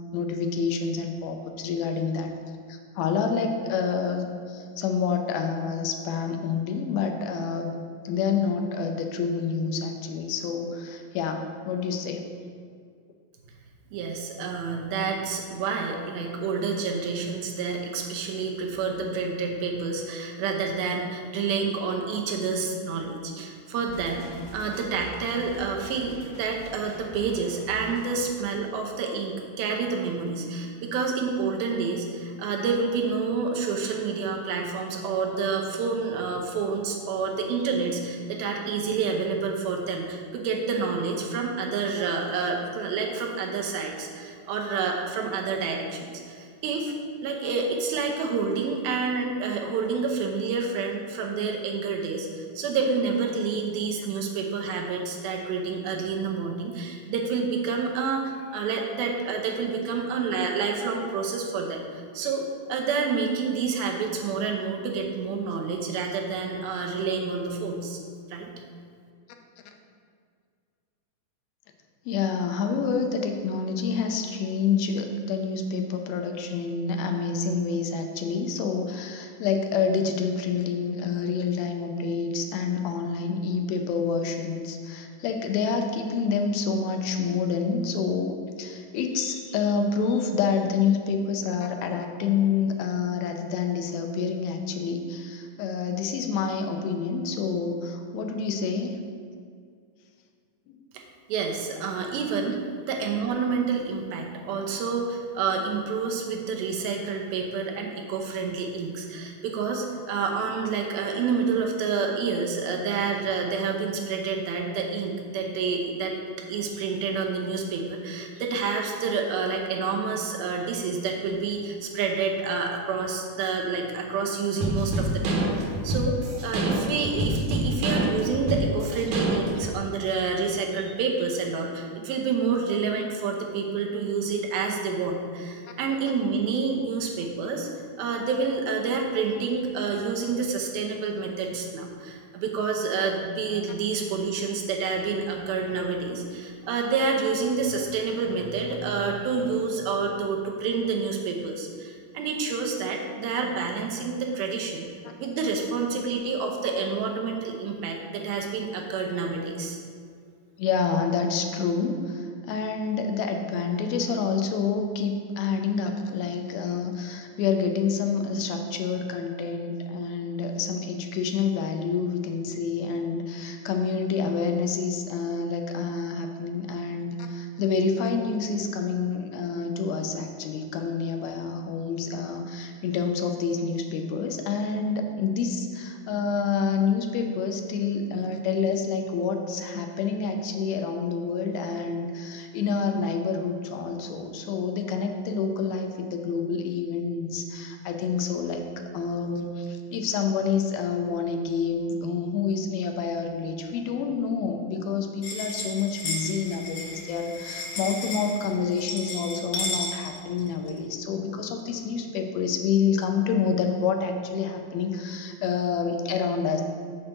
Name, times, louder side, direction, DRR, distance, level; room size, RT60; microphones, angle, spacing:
voice 1, 0.1-2.3 2.7-7.7 8.1-12.2 72.1-99.0 160.6-198.6 198.9-216.6, left 5 dB, 90° left, 4 dB, 2.6 m, -28 dB
voice 2, 13.9-24.3 24.5-46.9 47.2-68.0 68.3-68.5 100.9-101.0 101.3-116.2 116.5-126.2 126.4-137.7 138.0-154.9 155.2-159.8, right 5 dB, 90° right, 1 dB, 2.7 m, -28 dB
sound 1, 23.9-28.2, right 1 dB, 45° left, 0.8 m, -44 dB
sound 2, 124.6-129.7, right 1 dB, 65° right, 2.1 m, -26 dB
sound 3, 205.2-210.8, left 2 dB, 60° left, 2.7 m, -33 dB
7.6 x 4.5 x 6.4 m, 2.2 s
omnidirectional pair, 4.1 m